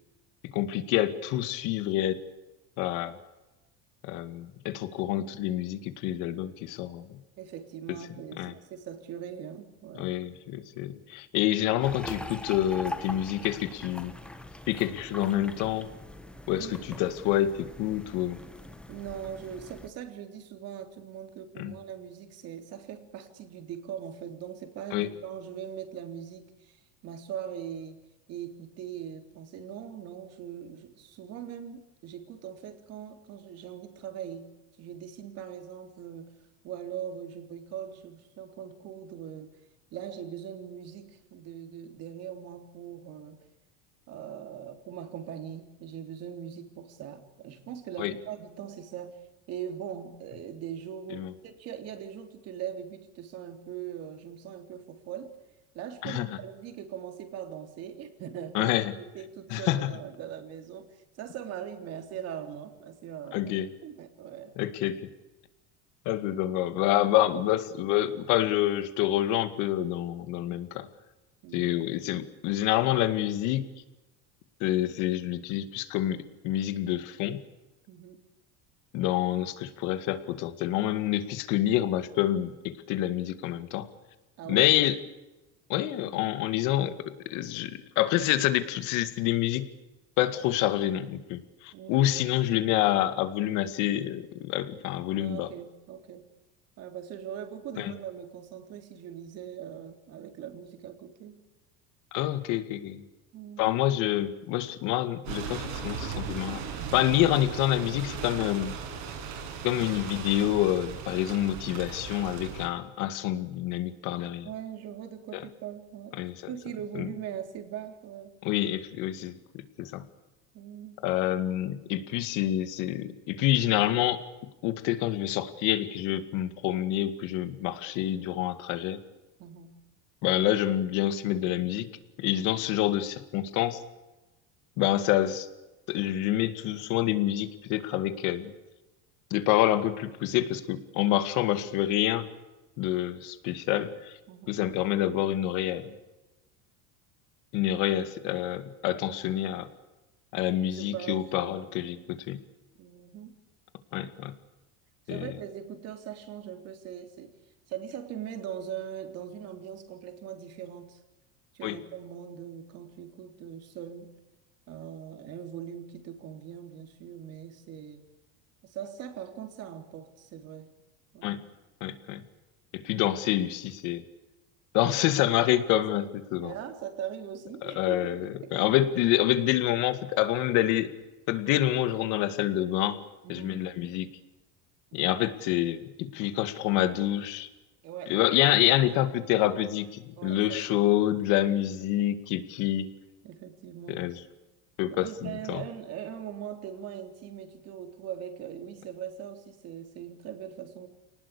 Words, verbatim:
C'est compliqué à tout suivre et être, euh, euh, être au courant de toutes les musiques et tous les albums qui sortent. Ça, Effectivement, c'est- c'est ouais. c'est- c'est saturé, hein, ouais. Oui, c'est, c'est- Et généralement, quand tu écoutes euh, tes musiques, est-ce que tu fais quelque chose en même temps? Ou est-ce que tu t'assois et t'écoutes ou... Non, je- c'est pour ça que je dis souvent à tout le monde que pour moi, Hmm. la musique, c'est, ça fait partie du décor, en fait. Donc, c'est pas que Oui, quand je vais mettre la musique, m'asseoir et, et écouter, et penser. Non, non, je, je- souvent même, j'écoute, en fait, quand, quand je- j'ai envie de travailler. Si je dessine, par exemple, euh, ou alors euh, je bricole, je, je suis en train de coudre. euh, Là, j'ai besoin de musique de, de- derrière moi pour, euh, euh, pour m'accompagner. J'ai besoin de musique pour ça. Je pense que la oui, plupart du temps, c'est ça. Et bon, euh, des jours où effectivement. tu as- il y a des jours où tu te lèves et puis tu te sens un peu, euh, je me sens un peu fofolle. Là, je peux mettre la musique et commencer par danser. Ouais. Et toute seule dans, dans la maison. Ça, ça m'arrive, mais assez rarement. Assez rarement. Ok, Ouais. ok, ok. Ah, c'est sympa. Bah, bah, bah, c'est- bah, enfin, je, je te rejoins un peu dans, dans le même cas. C'est, c'est, généralement, la musique, c'est, c'est, je l'utilise plus comme musique de fond Mhm. dans ce que je pourrais faire potentiellement. Même ne fût-ce que lire, bah, je peux m- écouter de la musique en même temps. Ah ouais? Mais, oui, en, en lisant, euh, je- après, c'est, ça, dé- c'est c'est des musiques pas trop chargées non plus. Ou Non. sinon, je le mets à, à volume assez, euh, à- enfin, à volume Ah, ok, bas. ok. Ouais, parce que j'aurais beaucoup de mal Ouais. à me concentrer si je lisais euh, avec la musique à côté. Ah, ok, ok, ok. Enfin, moi, je, moi, je, moi, j'ai pas forcément ce sentiment. Enfin, lire en écoutant de la musique, c'est comme, euh, comme une vidéo, euh, par exemple, motivation avec un, un son dynamique par derrière. Ouais, je vois de quoi tu Ça, parles. Ouais. oui, ça, Surtout ça, si le ça me- volume est assez bas. Ouais. oui, et- oui, c'est, c'est c'est ça. Mm. Euh, et puis, c'est, c'est, et puis, généralement, ou peut-être quand je vais sortir et que je vais me promener ou que je vais marcher durant un trajet, Mhm. bah, là, j'aime bien aussi mettre de la musique. Et dans ce genre de circonstances, ben ça, je mets tout, souvent des musiques peut-être avec euh, des paroles un peu plus poussées parce que en marchant, moi je fais rien de spécial. Du coup, ça me Mhm. permet d'avoir une oreille, euh, une oreille assez, euh, attentionnée à, à la Ce que tu musique et aux penses. paroles que j'écoute. Oui. Mhm. Ouais, ouais. C'est vrai que Et- les écouteurs, ça change un peu. C'est, c'est- ça dit, ça te met dans un, dans une ambiance complètement différente. Tu es dans oui, ton monde euh, quand tu écoutes euh, seul, euh, un volume qui te convient, bien sûr, mais c'est ça, ça, par contre, ça emporte, c'est vrai. Ouais. ouais, ouais, ouais. Et puis danser aussi, c'est danser, ça m'arrive quand même assez souvent. Ah, ça t'arrive aussi? Euh, en fait, dès- en fait, dès le moment, en fait, avant même d'aller, en fait, dès le moment où je rentre dans la salle de bain, je mets de la Mhm. musique. Et en fait, c'est, et puis quand je prends ma douche, il Ouais, y a, un- il y a un effet un peu thérapeutique. ouais, L'eau c'est vrai, chaude, de la musique, et puis, effectivement. euh, je peux Oui, passer c'est du temps. un, un- un moment tellement intime et tu te retrouves avec... euh, oui, c'est vrai, ça aussi, c'est c'est une très belle façon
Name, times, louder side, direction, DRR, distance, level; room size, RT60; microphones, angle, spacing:
voice 1, 0.5-2.2 2.8-3.2 4.0-7.2 8.4-8.5 10.0-14.1 14.7-15.9 16.5-18.4 21.6-21.7 24.9-25.1 48.0-48.1 51.1-51.3 56.0-56.4 58.5-58.9 59.5-59.9 63.3-63.7 64.6-65.0 66.1-70.9 71.5-73.6 74.6-76.2 76.4-77.4 78.9-83.9 84.5-85.0 85.7-89.6 90.2-95.5 97.8-97.9 102.1-103.0 103.6-106.6 106.9-108.8 109.6-114.5 115.3-115.4 116.2-116.4 117.0-117.1 118.4-120.0 121.0-124.2 124.6-129.0 130.2-131.9 132.2-133.8 134.8-135.5 135.9-138.5 139.3-142.3 142.8-144.2 144.5-145.9 147.5-149.7 150.3-152.4 153.9-154.3 155.1-155.3 161.6-161.8 171.2-171.4 171.8-172.2 172.7-174.0 174.7-176.1 176.3-176.5 177.7-180.9 181.3-183.0 183.3-184.1 184.9-187.5 188.1-192.9 193.9-194.1 194.8-195.6, left 13 dB, 60° left, 11 dB, 2.2 m, -27 dB
voice 2, 7.4-10.1 16.6-16.8 18.9-28.0 28.3-34.5 34.8-36.3 36.6-39.6 39.9-43.5 44.1-49.2 49.5-55.3 55.7-58.7 59.1-63.5 63.8-64.6 71.4-71.8 77.9-78.2 84.4-84.7 91.7-92.3 95.2-96.3 96.8-101.4 103.3-103.8 114.4-116.2 116.5-118.4 120.5-121.0 129.4-129.7 144.3-144.6 150.4-151.7 152.0-152.1 152.8-153.4 154.0-154.1 155.1-157.3 157.7-161.0 161.5-164.1 164.7-168.1 168.6-170.7 171.1-171.4 174.8-174.9 175.7-175.8 176.4-178.7 183.2-183.6 187.8-188.2 188.7-188.9 190.2-191.0 193.2-194.1 194.9-200.9, right 9 dB, 45° right, 6 dB, 3.5 m, -41 dB
sound 1, 11.8-19.9, left 1 dB, 5° left, 1.4 m, -42 dB
sound 2, 105.2-112.7, right 6 dB, 70° right, 7.3 m, -37 dB
28.5 x 19.5 x 8.5 m, 1.1 s
cardioid pair, 160°, 34 cm